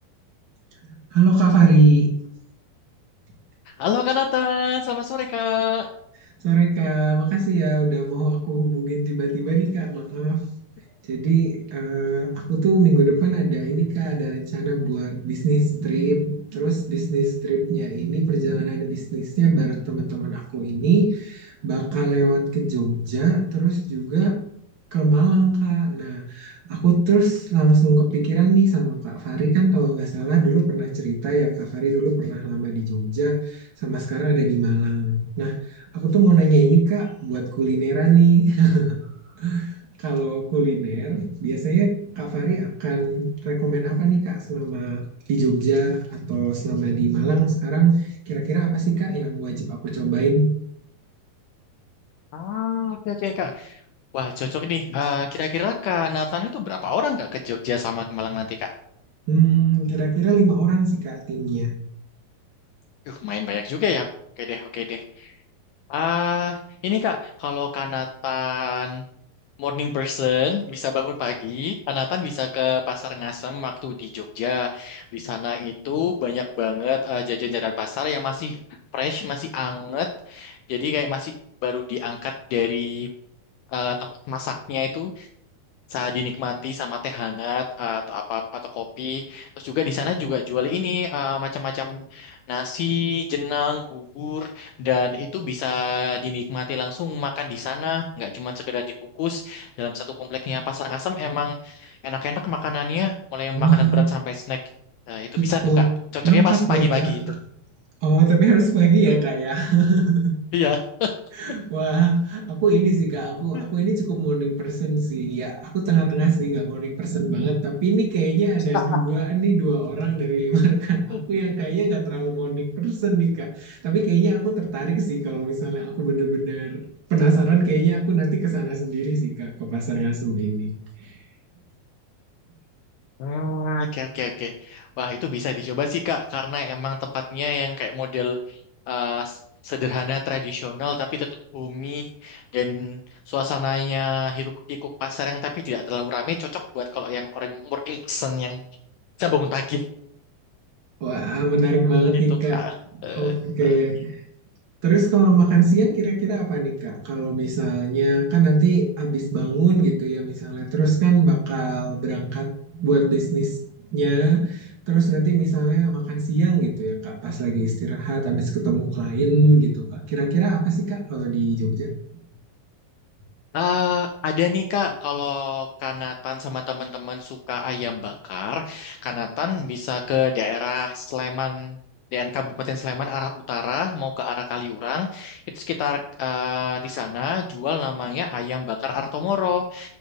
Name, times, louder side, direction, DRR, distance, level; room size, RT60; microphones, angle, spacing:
voice 1, 1.1-2.1 6.4-10.4 11.0-24.4 24.9-39.0 39.4-45.0 45.3-50.4 59.3-61.7 103.5-104.0 105.4-105.8 106.2-107.3 108.0-110.3 111.4-126.8 127.1-130.7 131.0-131.2 151.0-152.6 153.1-154.2 154.8-162.5 162.7-163.5 163.9-171.9, right 4 dB, 70° right, -2 dB, 1.1 m, -21 dB
voice 2, 3.7-5.9 52.3-53.8 54.1-58.7 63.1-64.1 64.4-65.4 65.9-69.0 69.6-78.6 78.9-81.3 81.6-83.1 83.7-84.0 84.3-85.3 85.9-98.8 99.2-104.6 105.1-105.9 106.1-107.2 110.5-111.1 113.5-113.7 121.1-121.2 124.3-124.4 133.2-138.6 138.9-139.4 139.6-141.3 141.5-148.6 149.2-149.9 152.3-152.7 153.0-153.3 153.6-153.8 173.5-181.8 182.1-189.9, left 7 dB, 85° left, 4 dB, 1.8 m, -27 dB
7.9 x 3.5 x 6.3 m, 0.70 s
omnidirectional pair, 4.3 m